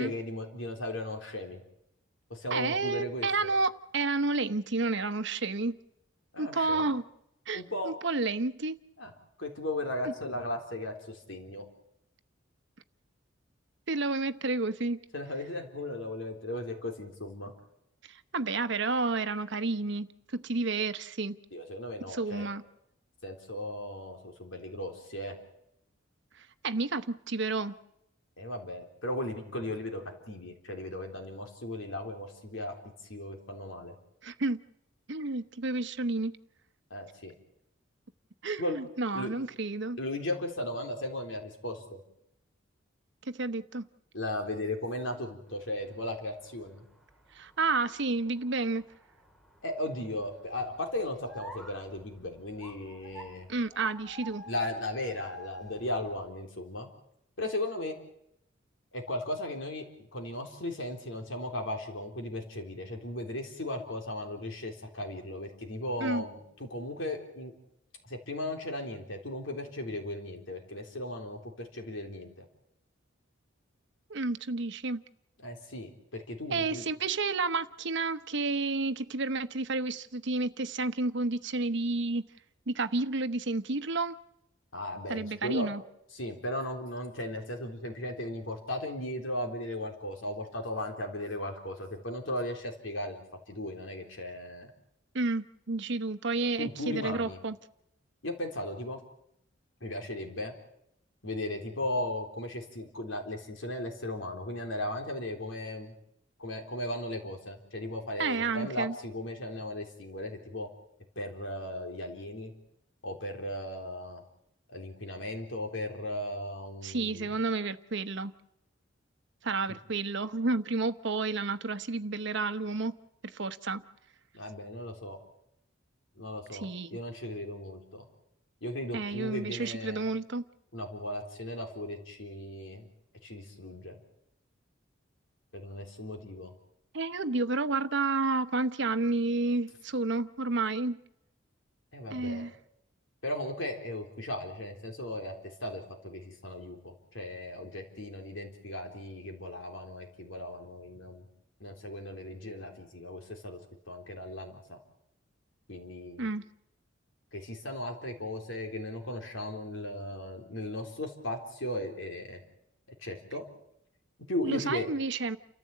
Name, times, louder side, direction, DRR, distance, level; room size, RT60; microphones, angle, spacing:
voice 1, 0.0-1.6 2.3-3.5 6.3-7.0 7.5-7.9 9.0-9.1 9.4-11.6 15.1-17.5 21.5-22.5 23.2-25.4 28.4-32.7 33.1-34.0 36.9-37.3 38.6-38.8 39.1-39.3 40.0-42.0 44.1-46.8 49.6-53.5 54.5-56.9 57.4-58.0 58.9-67.5 68.0-72.4 75.4-76.8 84.7-85.7 86.1-94.7 96.6-97.4 98.2-99.0 99.8-100.6 101.2-105.9 106.4-110.7 111.2-112.5 113.0-114.2 114.7-117.3 119.7-119.8 124.3-125.2 126.2-128.1 128.6-130.0 130.7-132.9 133.2-134.0 135.5-136.5 141.9-142.4 143.2-145.3 145.6-151.3 151.6-153.6 153.9-154.8 155.7-156.3 157.3-162.4 163.0-163.4 164.3-164.9, left 1 dB, 75° left, 4 dB, 4.0 m, -36 dB
voice 2, 2.5-5.8 6.4-7.0 7.5-8.8 13.9-15.0 18.1-21.4 22.1-22.6 26.4-27.8 34.2-34.6 35.1-36.4 38.4-40.0 43.3-43.9 47.3-48.8 53.5-54.4 66.0-66.2 74.1-75.0 76.5-82.2 82.7-84.2 85.1-85.8 95.1-97.6 108.2-108.9 116.8-118.3 119.4-122.9 123.2-123.8 126.5-127.0 128.9-130.4 136.9-141.0 142.1-142.5 156.2-156.5 164.4-165.4, right 3 dB, 65° right, 12 dB, 1.1 m, -31 dB
sound 1, 45.5-56.3, right 1 dB, ahead, 2.9 m, -52 dB
30.0 x 14.0 x 8.6 m, 0.78 s
head